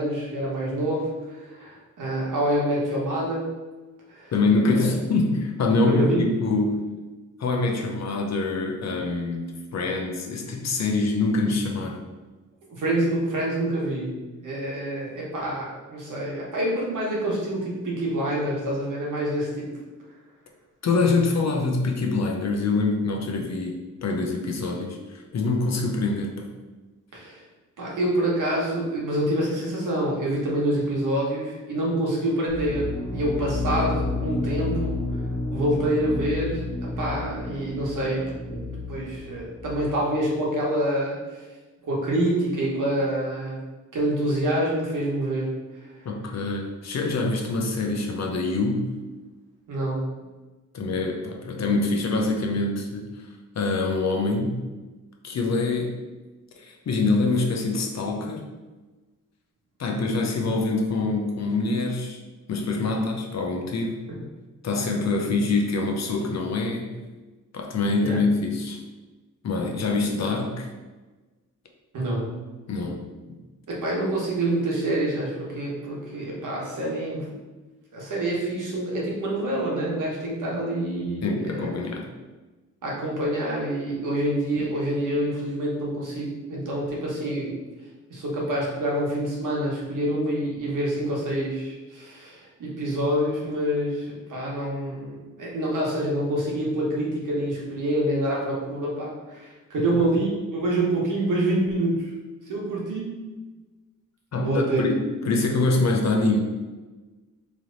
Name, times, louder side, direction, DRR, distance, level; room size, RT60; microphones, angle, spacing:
voice 1, 0.0-3.5 4.1-4.3 4.7-4.9 5.8-6.2 12.7-14.2 14.4-19.7 27.1-27.4 27.8-35.0 35.5-41.4 41.8-43.6 43.9-45.9 49.7-50.1 50.8-50.9 64.1-64.2 68.0-68.2 71.9-72.3 73.7-77.4 77.9-81.7 82.8-87.5 88.1-102.1 102.5-103.1 104.3-104.8, right 1 dB, 70° right, -4 dB, 1.2 m, -27 dB
voice 2, 4.3-6.8 7.4-12.0 20.8-26.5 46.1-48.9 50.7-53.3 53.5-54.7 55.2-56.0 56.6-58.5 59.8-62.2 62.5-64.0 64.6-66.9 67.5-68.8 69.4-70.7 72.7-73.4 81.2-82.1 99.8-99.9 104.3-106.4, left 3 dB, 55° left, 2 dB, 0.6 m, -25 dB
sound 1, 32.5-40.1, left 3 dB, 5° left, 0.7 m, -31 dB
3.3 x 3.0 x 3.9 m, 1.2 s
wide cardioid pair, 150°, 33 cm